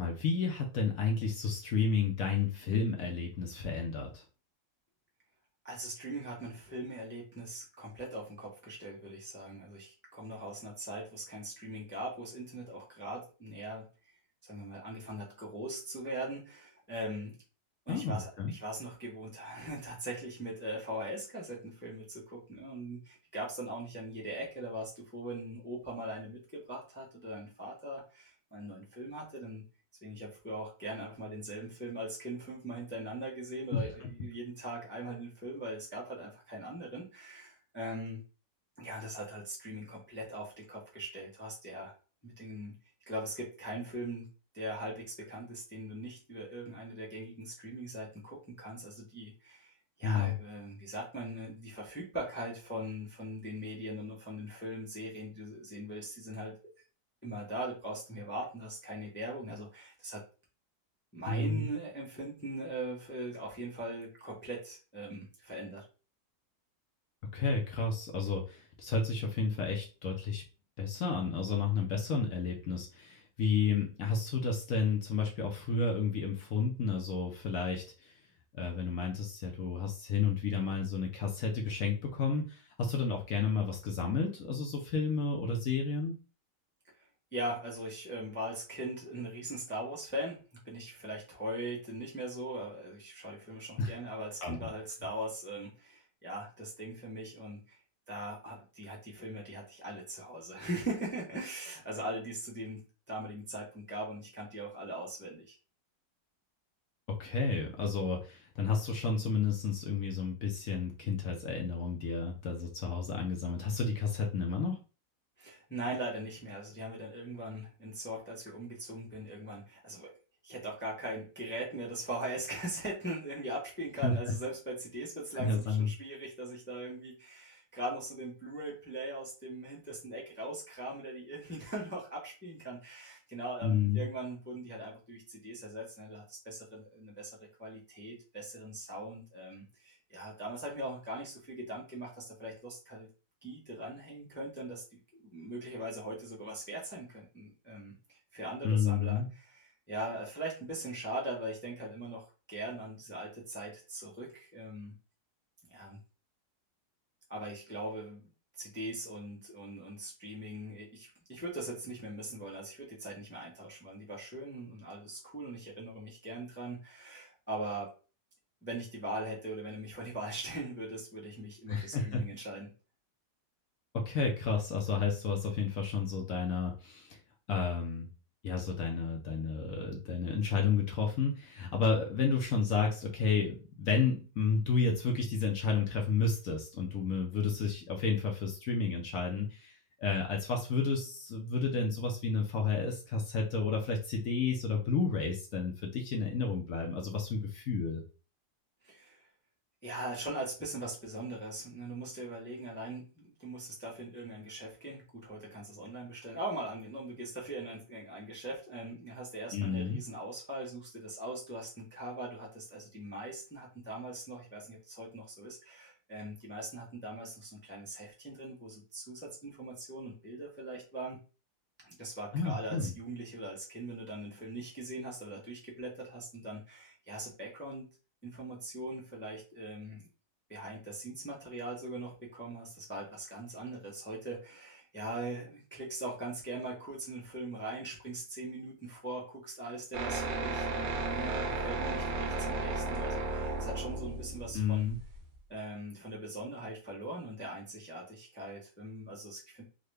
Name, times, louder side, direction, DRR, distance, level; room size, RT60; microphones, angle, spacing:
voice 1, 0.0-4.2 17.9-18.5 33.7-34.1 50.0-50.3 61.3-61.7 67.3-70.4 70.8-78.1 78.5-86.1 93.8-93.9 94.4-94.6 107.2-114.8 124.0-124.1 125.3-125.9 133.6-134.0 148.6-149.3 171.7-172.3 173.9-177.2 177.5-178.1 178.4-198.0 209.5-210.0 222.3-222.9 244.5-245.0, left 5 dB, 70° left, 1 dB, 0.8 m, -31 dB
voice 2, 5.6-13.9 14.4-17.4 17.9-29.6 30.0-38.2 38.8-41.9 42.2-42.8 43.1-49.7 50.0-56.5 57.2-60.2 61.1-65.8 87.3-90.4 90.6-97.8 98.1-105.6 115.4-120.2 120.4-143.1 143.4-155.0 155.7-156.0 157.3-158.3 158.6-167.9 168.6-172.7 198.8-199.2 199.8-221.2 221.8-227.9 228.2-230.1 230.5-244.9 245.5-249.6, right 1 dB, 10° left, -4 dB, 0.5 m, -41 dB
sound 1, 239.9-245.3, right 2 dB, 85° right, 1.5 m, -34 dB
3.7 x 2.2 x 3.3 m, 0.35 s
omnidirectional pair, 2.0 m